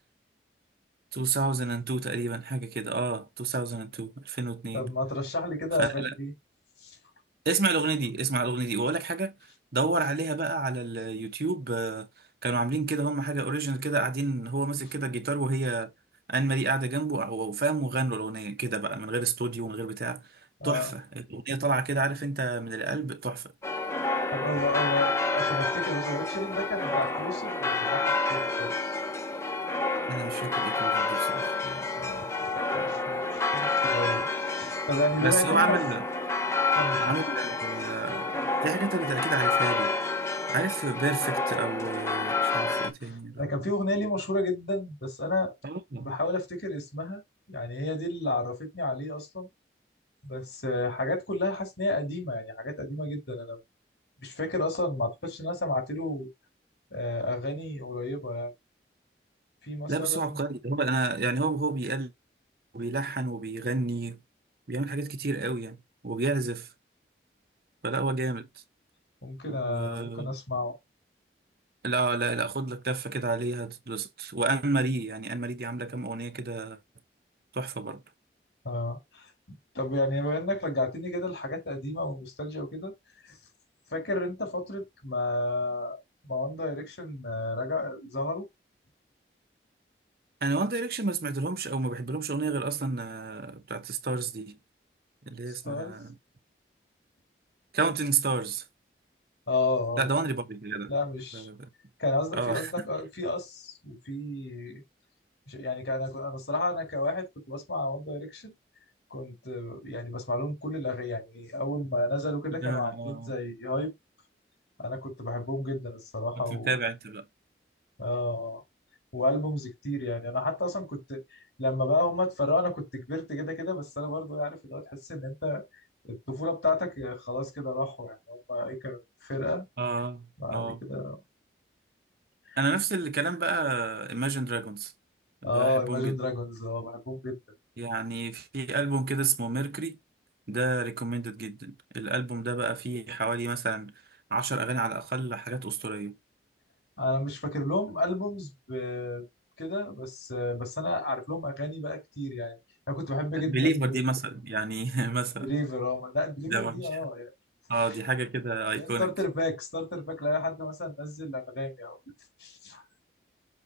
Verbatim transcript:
ألفين واتنين تقريبا، حاجة كده، اه ألفين واتنين ألفين واتنين. طب ما ترشح لي كده اغاني فلا، ليه. اسمع الأغنية دي، اسمع الأغنية دي وأقول لك حاجة. دور عليها بقى على اليوتيوب. آه، كانوا عاملين كده هم حاجة اوريجينال كده، قاعدين هو ماسك كده جيتار وهي آن ماري قاعدة جنبه، أو فاهم، وغنوا الأغنية كده بقى من غير استوديو ومن غير بتاع. اه. تحفة الأغنية طالعة كده، عارف أنت، من القلب، تحفة. طب هو هو عشان افتكر بس، ذا شيرين ده كان بتاع فلوسي ولا بتاع كورك بس؟ أنا مش فاكر إيه كل دي بصراحة. مش قوي. طب يعني بما بس هو اننا عمل كمل. عامل آه، في حاجات انت اكيد عارفها له. عارف بيرفكت، او آه، مش عارف ايه تاني انا لو. كان في اغنيه ليه مشهوره جدا بس انا اه بحاول افتكر اسمها، يعني هي دي اللي عرفتني عليه اصلا. بس آه، حاجات كلها حاسس ان هي قديمه، يعني حاجات قديمه جدا. انا مش فاكر اصلا، ما اعتقدش ان انا سمعت له آه، اغاني قريبه يعني. في لا بس هو مثلا عبقري، هو انا يعني هو هو بيقلب وبيلحن وبيغني، بيعمل حاجات كتير قوي يعني، وبيعزف. فلا هو جامد. ممكن آه، ممكن و اسمعه. لا لا لا، خد لك لفه كده عليها تتبسط. وان ماري، يعني ان ماري دي عامله كام اغنيه كده، تحفه برضه. آه. طب يعني بما انك رجعتني كده لحاجات قديمه ونوستالجيا وكده، فاكر انت فتره ما ما وان دايركشن رجع ظهروا؟ انا وان دايركشن ما سمعت لهمش او ما بحب لهمش اغنيه غير اصلا آه، بتاعت ستارز دي، اللي هي ستارز. اسمها كاونتين ستارز. اه لا اه. ده وان ريبابليك يا جدع. لا لا لا مش لا. كان قصدك، في اه قصدك في اس وفي مش- يعني كان انا أنا الصراحه انا كواحد كنت بسمع وان دايركشن، كنت يعني بسمع لهم كل الاغاني، يعني اول ما نزلوا كده كانوا لا عاملين اه، زي هايب. انا كنت بحبهم جدا الصراحه كنت و... متابع انت بقى. اه. والبومز كتير، يعني انا حتى اصلا كنت لما بقى هما اتفرقوا انا كنت كبرت كده كده، بس انا برضه عارف اللي هو تحس ان انت الطفوله بتاعتك خلاص كده راحوا، يعني هما ايه كانوا فرقه اه بعد اه، كده. انا نفس الكلام بقى. Imagine Dragons اه بحبهم Imagine جدا. Dragons اه بحبهم جدا. يعني في ألبوم كده اسمه ميركوري، ده ريكومندد جدا. الألبوم ده بقى فيه حوالي مثلا عشر أغاني على الأقل، حاجات أسطورية. انا مش فاكر لهم البومز كده، بس بس انا عارف لهم اغاني بقى كتير، يعني انا كنت بحب جدا. بليفر دي مثلا يعني مثلا. بليفر اه، لا بليفر ده دي مش، اه يعني اه دي حاجة كده دي ستارتر ايكونيك. باك ستارتر باك لاي حد مثلا نزل انغامي او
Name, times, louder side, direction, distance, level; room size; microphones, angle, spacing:
voice 1, 1.1-4.9 5.8-6.1 7.5-9.3 9.7-12.1 12.4-15.9 16.3-20.2 20.6-23.5 30.1-31.6 35.2-36.0 37.0-39.9 40.5-43.4 45.6-46.1 59.9-62.1 62.7-64.2 64.7-65.8 66.0-66.7 67.8-68.5 69.5-70.3 71.8-76.8 77.5-78.0 90.4-94.6 95.3-96.1 97.7-98.6 100.0-100.9 101.3-101.7 102.3-102.7 112.6-113.3 116.4-117.2 129.8-130.8 132.6-134.9 135.4-136.2 137.8-140.0 140.5-143.9 144.3-146.1 153.5-155.5 156.5-156.9 157.7-159.1, right 3 dB, 55° right, 0.9 m, -30 dB
voice 2, 4.7-6.3 6.8-6.9 20.6-20.9 24.3-29.0 31.6-33.2 33.5-35.8 36.7-37.2 43.0-45.5 46.0-47.2 47.5-49.5 50.2-53.6 54.2-56.3 56.9-58.5 59.7-60.4 69.2-70.8 78.6-79.0 79.5-82.9 83.9-86.0 86.3-88.5 95.6-96.0 99.5-100.1 100.9-101.5 102.0-104.8 105.5-108.5 109.1-113.9 114.8-116.8 118.0-118.6 119.1-121.2 121.6-125.6 126.0-129.0 129.2-129.6 130.4-131.2 135.4-137.4 147.0-149.2 149.6-152.6 152.9-153.8 155.4-157.3 158.7-162.0 162.4-162.8, left 2 dB, 90° left, 4.4 m, -31 dB
sound 1, 23.6-42.9, left 3 dB, 15° left, 1.0 m, -29 dB
7.5 x 4.3 x 4.0 m
head